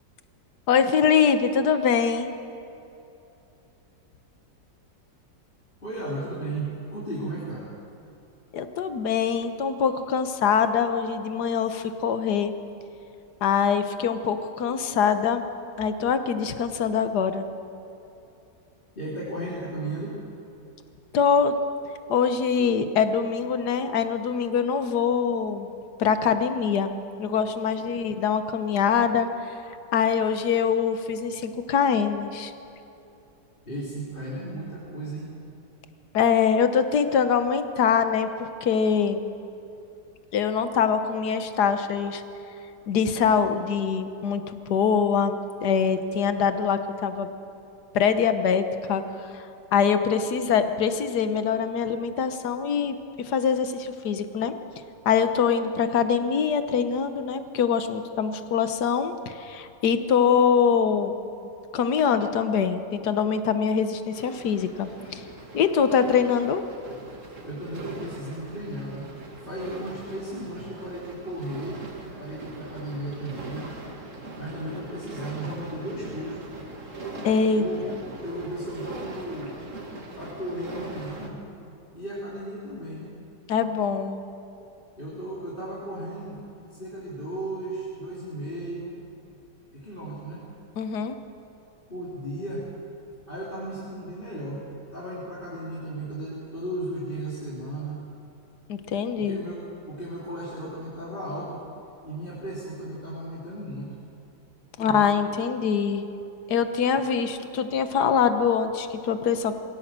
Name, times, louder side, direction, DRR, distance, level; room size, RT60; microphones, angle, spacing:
voice 1, 0.7-2.3 8.5-12.5 13.4-15.4 15.8-17.4 21.1-21.5 22.1-25.7 26.0-26.9 27.2-29.5 29.9-32.5 36.1-39.2 40.3-42.2 42.9-47.3 47.9-54.5 55.0-61.2 61.7-65.2 65.5-66.6 77.2-78.0 83.5-84.2 90.8-91.2 98.7-99.4 104.8-106.1 106.5-109.6, left 6 dB, 65° left, 9 dB, 1.6 m, -24 dB
voice 2, 5.8-7.7 18.9-20.2 27.8-27.9 33.6-35.3 67.4-69.1 69.4-71.8 72.2-73.7 74.4-76.4 77.5-77.9 78.2-79.6 80.2-81.4 81.9-83.2 85.0-86.4 86.7-89.0 89.7-90.5 91.9-92.7 93.3-94.6 94.9-98.0 99.2-101.6 102.0-104.0 104.8-105.1 106.9-107.0, right 1 dB, 30° left, -7 dB, 3.4 m, -35 dB
sound 1, 64.1-81.3, right 2 dB, 45° right, 2.4 m, -41 dB
22.0 x 17.0 x 7.6 m, 2.8 s
omnidirectional pair, 1.9 m